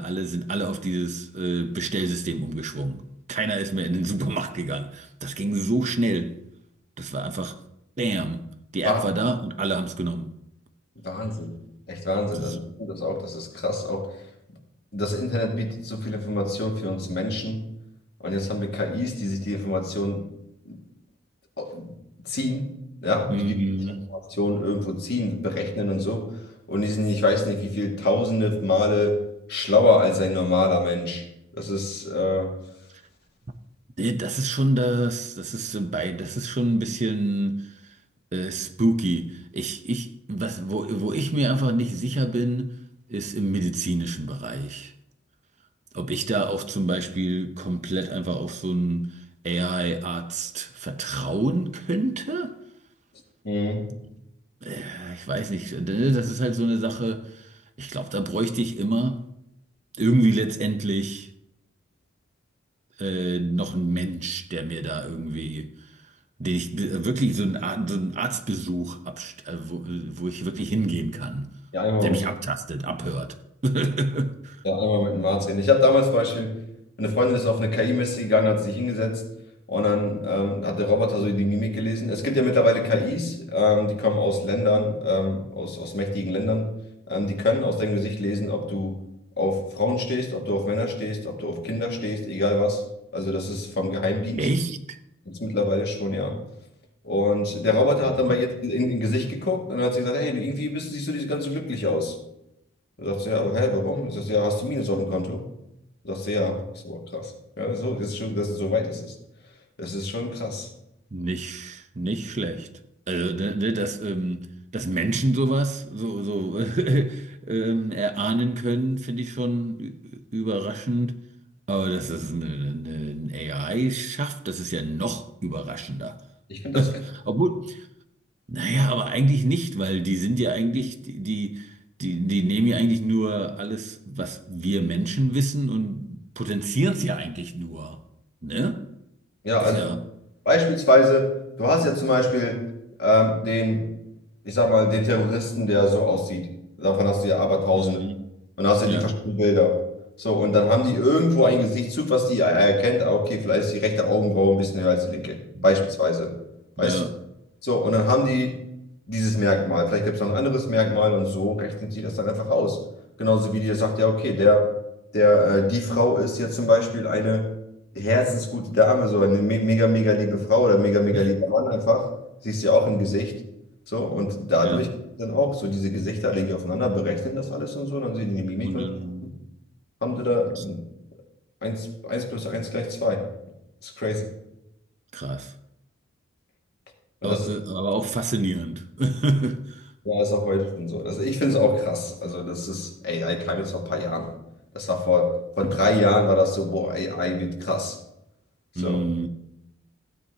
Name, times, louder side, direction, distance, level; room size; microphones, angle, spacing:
voice 1, 0.0-3.0 3.3-6.4 7.0-7.6 8.0-8.4 8.7-10.4 12.3-12.6 23.3-24.0 34.0-37.7 38.3-42.8 43.1-44.9 45.9-52.5 54.6-59.2 60.0-61.3 63.0-65.7 66.4-71.5 72.0-73.4 73.6-74.6 94.4-95.0 98.1-98.3 111.1-112.7 113.1-121.2 121.7-126.2 126.7-127.9 128.5-138.0 138.4-138.8 139.6-140.0 147.7-148.2 148.8-149.1 155.5-155.7 156.8-157.1 171.1-171.3 174.6-174.9 178.6-179.3 180.6-180.7 185.1-185.5 187.2-189.9 198.8-199.3, right 2 dB, 35° right, 0.6 m, -27 dB
voice 2, 11.0-11.5 11.9-14.1 14.9-17.7 18.2-20.2 20.7-20.8 21.6-21.9 22.3-22.7 23.0-23.5 24.3-26.3 26.7-29.2 29.5-31.2 31.5-32.5 53.4-53.9 71.7-72.3 74.6-76.5 77.0-79.2 79.7-86.7 87.1-89.0 89.4-92.8 93.1-94.5 95.3-96.4 97.0-102.1 103.0-105.5 106.0-107.3 107.6-109.1 109.8-110.7 126.5-126.8 139.4-139.9 140.5-142.7 143.0-143.9 144.5-146.5 146.8-148.0 148.6-149.8 150.2-155.4 155.6-156.3 156.8-157.0 157.6-158.6 159.1-162.8 163.2-164.7 165.1-167.5 167.9-172.1 172.4-173.4 173.9-174.9 175.2-178.9 179.2-179.3 180.0-180.8 181.6-183.2 183.8-184.3 187.2-187.5 190.1-194.3 194.7-198.0 198.8-199.0, left 2 dB, 55° left, 1.9 m, -23 dB
15.5 x 9.7 x 2.8 m
head